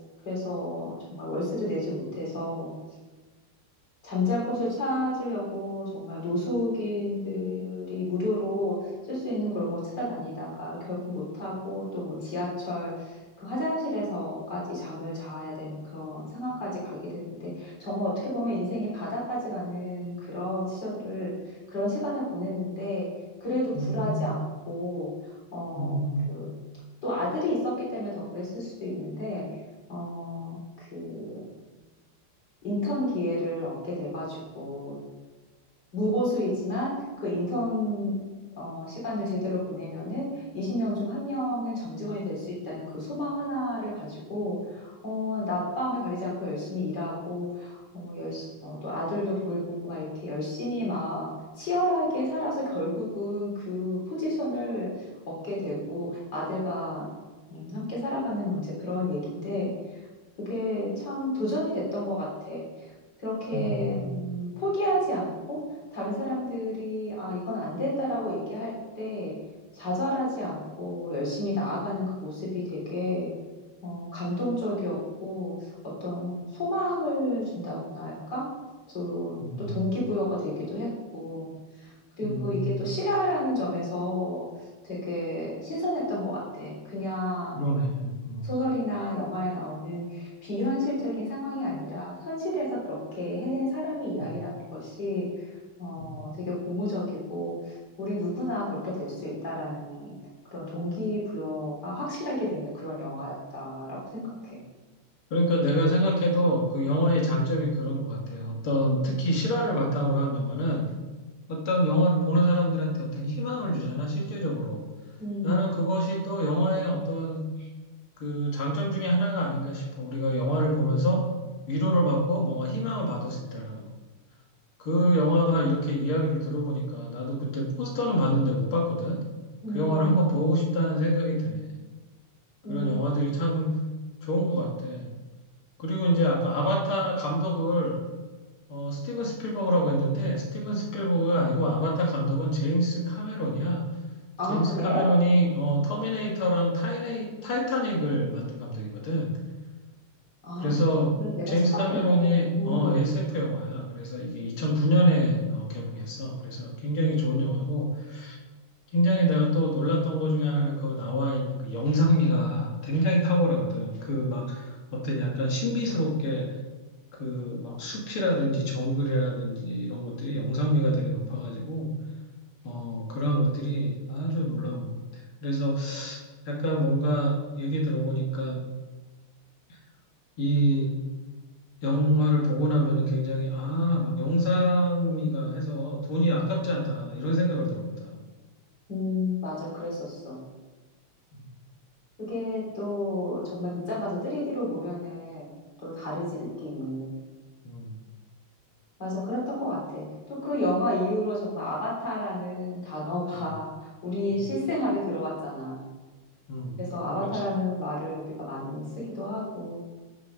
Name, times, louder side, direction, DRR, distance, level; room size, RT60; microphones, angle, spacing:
voice 1, 0.3-2.7 4.0-23.1 23.4-25.1 25.5-26.0 26.3-26.5 27.0-29.5 29.9-31.4 32.6-35.0 35.9-38.2 38.6-57.1 57.5-60.0 60.4-62.9 63.2-65.7 65.9-69.4 69.7-73.3 73.8-78.5 78.9-81.5 81.8-84.5 84.8-87.8 88.4-95.5 95.8-100.1 100.5-104.6 115.2-115.6 129.6-130.2 132.6-132.9 144.4-145.1 150.4-150.8 151.1-152.9 188.9-190.5 192.2-195.5 195.8-197.1 199.0-203.7 204.0-205.8 206.8-209.8, left 1 dB, 50° left, -5 dB, 4.1 m, -31 dB
voice 2, 23.8-24.2 25.8-26.2 63.5-64.1 79.4-79.9 82.2-82.8 87.6-88.5 94.2-94.3 96.0-96.1 105.3-110.9 111.5-114.8 115.4-117.5 118.2-121.4 121.7-123.9 124.8-129.3 129.7-131.7 132.7-133.9 134.2-135.1 135.8-138.1 138.7-144.0 144.5-149.4 150.6-151.2 151.5-158.4 158.9-166.6 167.2-171.9 172.6-176.2 176.5-178.6 180.4-181.0 181.8-188.2 197.6-198.0 206.5-206.8 207.1-207.3, equal, 80° left, 1 dB, 2.6 m, -26 dB
9.4 x 6.6 x 5.9 m, 1.3 s
omnidirectional pair, 2.3 m